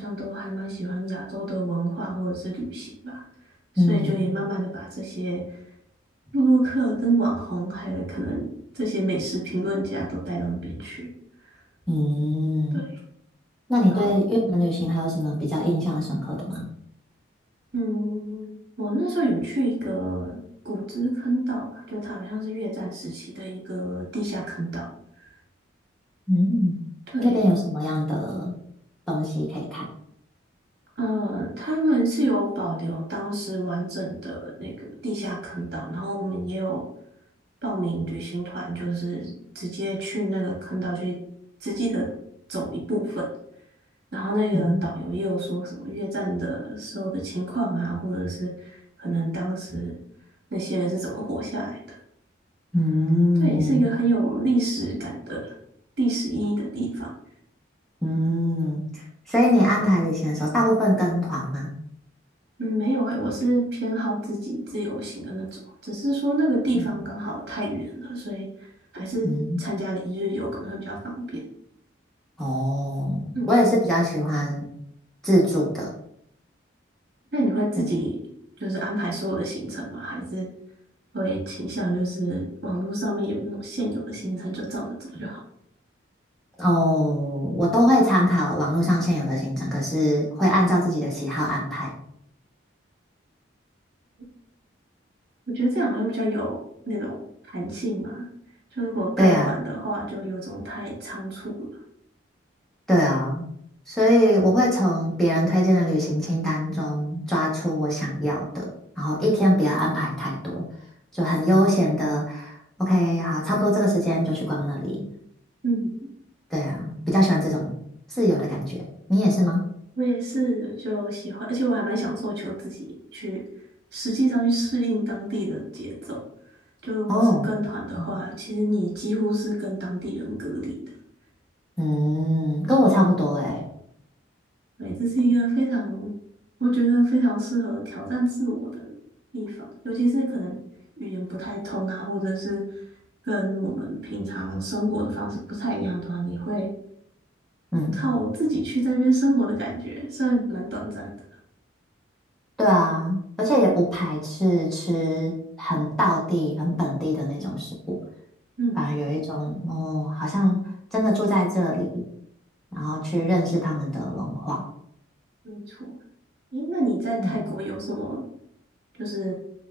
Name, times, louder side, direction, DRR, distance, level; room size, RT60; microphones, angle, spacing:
voice 1, 0.0-3.2 3.7-5.4 6.3-8.5 8.7-11.1 12.7-12.8 13.9-14.2 17.7-20.4 20.6-24.9 25.2-25.3 27.1-27.4 31.0-36.8 37.6-41.1 41.6-42.1 42.5-43.2 44.1-49.9 50.5-52.0 53.4-55.6 56.0-57.1 62.6-68.7 68.9-69.3 69.6-71.4 73.3-73.5 77.3-78.2 78.6-80.5 81.1-85.4 95.5-96.6 96.9-97.2 97.5-98.3 98.7-101.7 115.6-115.9 120.0-122.8 123.1-123.4 123.9-126.2 126.8-130.8 134.8-136.1 136.6-138.9 139.3-139.6 139.8-140.6 141.0-142.6 143.2-146.7 147.9-151.1 158.6-158.9 165.4-165.9 166.5-168.2 169.0-169.3, right 1 dB, 55° right, -3 dB, 1.4 m, -27 dB
voice 2, 3.8-4.3 11.9-12.8 13.7-16.6 26.3-26.8 27.2-28.5 29.1-29.9 44.5-44.8 52.7-53.9 58.0-59.0 59.3-61.7 66.8-66.9 69.2-69.6 72.4-74.6 75.2-75.9 77.8-77.9 86.6-91.9 99.2-99.5 102.9-103.5 103.9-108.7 109.0-110.6 111.1-115.0 116.5-117.7 118.1-119.6 127.1-127.5 128.0-128.1 131.8-133.6 147.7-148.0 152.6-158.0 158.8-160.6 160.9-162.0 162.7-164.6 167.2-167.3, equal, ahead, -6 dB, 0.7 m, -22 dB
3.9 x 3.4 x 2.2 m, 0.71 s
head